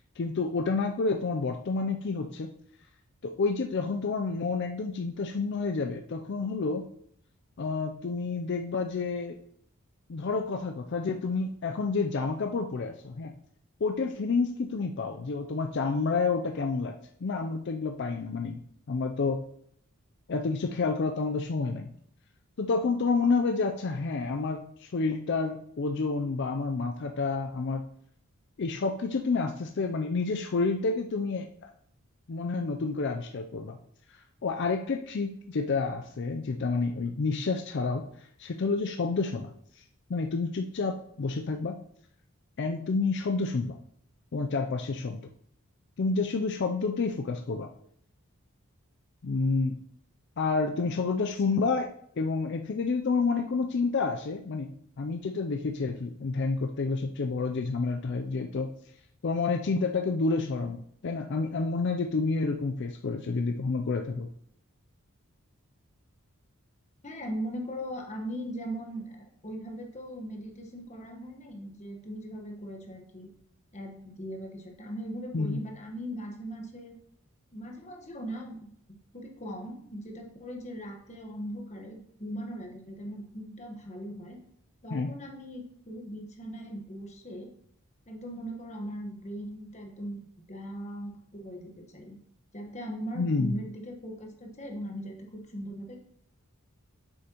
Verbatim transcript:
কিন্তু ওটা না করে তোমার বর্তমানে কি হচ্ছে, তো ওই যে যখন তোমার মন একদম চিন্তা শূন্য হয়ে যাবে তখন হলো তুমি দেখবা যে ধরো কথা কথা যে তুমি এখন যে জামা কাপড় পরে আছো, হ্যাঁ, ওটার ফিলিংস কি তুমি পাও যে তোমার চামড়ায় ওটা কেমন লাগছে? না, আমরা তো এগুলো পাই না, মানে আমরা তো এত কিছু খেয়াল করার তো আমাদের সময় নাই। তো তখন তোমার মনে হবে যে আচ্ছা হ্যাঁ, আমার শরীরটার ওজন বা আমার মাথাটা, আমার এই সব কিছু তুমি আস্তে আস্তে মানে নিজের শরীরটাকে তুমি মনে হয় নতুন করে আবিষ্কার করবা। ও আরেকটা ট্রিক যেটা আছে, যেটা মানে ওই নিঃশ্বাস ছাড়াও, সেটা হলো যে শব্দ শোনা। মানে তুমি চুপচাপ বসে থাকবা অ্যান্ড তুমি শব্দ শুনবা, তোমার চারপাশের শব্দ, তুমি যে শুধু শব্দতেই ফোকাস করবা আর তুমি শব্দটা শুনবা। এবং এর থেকে যদি তোমার মনে কোনো চিন্তা আসে, মানে আমি যেটা দেখেছি আর কি, ধ্যান করতে গেলে সবচেয়ে বড় যে ঝামেলাটা হয় যেহেতু তোমার মনে চিন্তাটাকে দূরে সরানো, তাই না? আমি আমি মনে হয় যে তুমিও এরকম ফেস করেছো, যদি কখনো করে থাকো। হ্যাঁ, মনে করো আমি যেমন ওইভাবে তো মেডিটেশন করা হয় নাই যে তুমি যেভাবে করেছো আর কি, অ্যাপ দিয়ে বা কিছু একটা, আমি ওইভাবে করিনি। বাট আমি মাঝে মাঝে মাঝে মাঝেও না, খুবই কম, যেটা করে যে রাতে অন্ধকারে ঘুমানোর আগে যাতে আমার ঘুমটা ভালো হয়, হ্যাঁ, তখন আমি একটু বিছানায় বসে একদম মনে করো আমার ব্রেনটা একদম ব্ল্যাঙ্ক করে দিতে চাই, যাতে আমার হুম, ঘুমের দিকে ফোকাসটা যায় এবং আমি যাতে খুব সুন্দরভাবে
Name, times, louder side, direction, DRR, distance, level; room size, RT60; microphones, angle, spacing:
voice 1, 0.2-2.5 3.2-6.8 7.6-9.4 10.1-13.3 13.8-17.0 17.2-18.6 18.9-19.4 20.3-21.9 22.6-27.9 28.6-31.7 32.3-33.8 34.4-38.0 38.4-39.5 40.1-41.8 42.6-43.8 44.3-45.2 46.0-47.7 49.2-49.8 50.4-51.9 52.2-58.7 59.2-64.3 75.3-75.6 84.9-85.1 93.2-93.6, left 4 dB, 50° left, 4 dB, 0.4 m, -29 dB
voice 2, 67.0-73.3 73.7-76.9 77.5-78.7 79.1-84.4 84.8-87.5 88.1-92.2 92.5-96.0, equal, 30° left, 1 dB, 1.2 m, -39 dB
7.7 x 6.4 x 2.9 m, 0.67 s
head